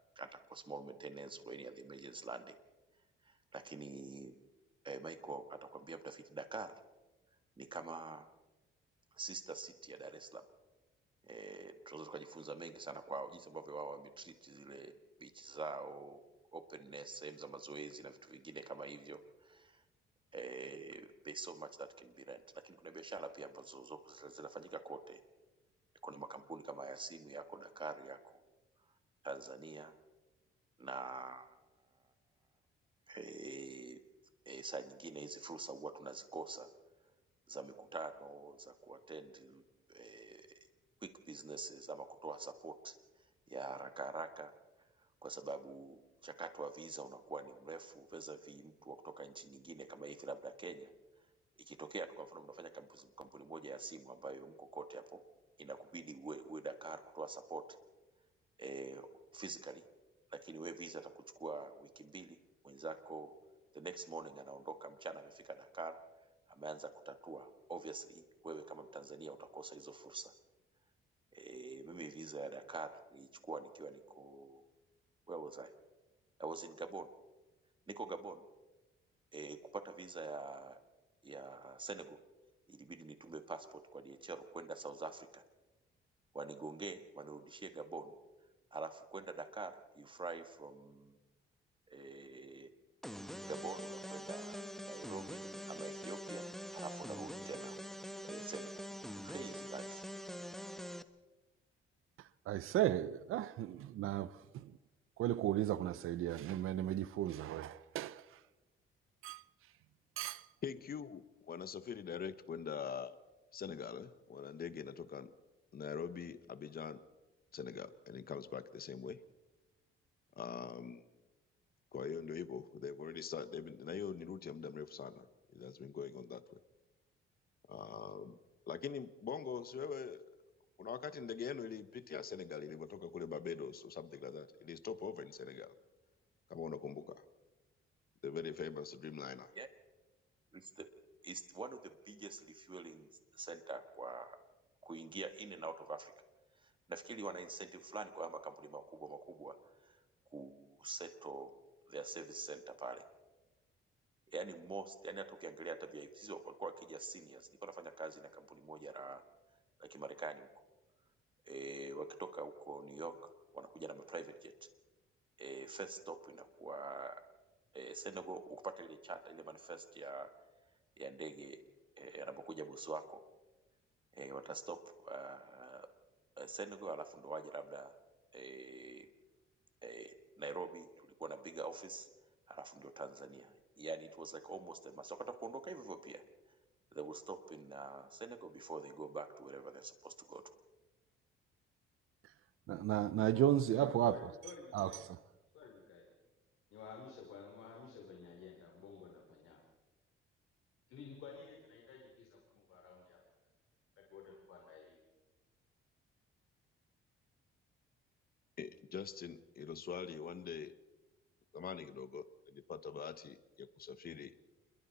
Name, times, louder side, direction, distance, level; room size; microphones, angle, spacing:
voice 1, 0.2-2.6 3.2-4.3 4.8-6.8 7.6-8.3 9.1-10.4 11.2-16.2 16.5-19.8 20.3-25.2 26.0-28.4 29.2-29.9 30.8-31.6 33.1-34.0 34.5-36.7 37.5-40.6 41.0-42.9 43.5-44.5 45.2-50.9 51.6-55.2 55.6-57.8 58.6-59.8 60.3-62.4 62.6-63.3 63.7-66.0 66.5-70.3 71.3-74.6 75.3-75.7 76.4-77.1 77.9-78.4 79.3-80.8 81.2-82.2 82.7-85.4 86.3-88.1 88.7-91.2 91.9-92.7 93.5-97.8 98.2-98.8 99.2-100.0 139.6-139.7 140.5-140.9 141.2-144.4 144.8-146.1 146.6-149.6 149.8-150.0 150.3-151.5 151.9-153.0 154.3-159.2 159.8-160.5 161.5-163.2 163.5-164.5 165.4-167.2 167.7-170.3 171.0-171.6 172.0-173.2 174.1-175.9 176.4-177.9 178.3-179.1 179.8-182.1 182.5-186.2 186.9-190.5, right 3 dB, 25° right, 1.8 m, -46 dB
sound 1, 93.0-101.0, equal, ahead, 1.0 m, -45 dB
voice 2, 102.5-104.7 105.2-108.2 109.2-109.4 110.2-110.5 192.7-194.2 194.7-195.0, right 12 dB, 80° right, 0.8 m, -34 dB
voice 3, 110.6-113.2 113.5-115.3 115.7-117.0 117.5-119.2 120.4-121.0 121.9-125.3 125.5-126.6 127.7-128.4 128.7-130.2 130.8-135.7 136.5-137.2 138.2-139.5 208.6-210.8 211.5-214.3, left 6 dB, 45° left, 1.2 m, -44 dB
voice 4, 193.8-195.0 195.5-196.1 196.7-199.6 200.9-203.2 204.0-205.0, left 6 dB, 85° left, 3.4 m, -53 dB
28.0 x 22.0 x 4.2 m
cardioid pair, 100°, 21 cm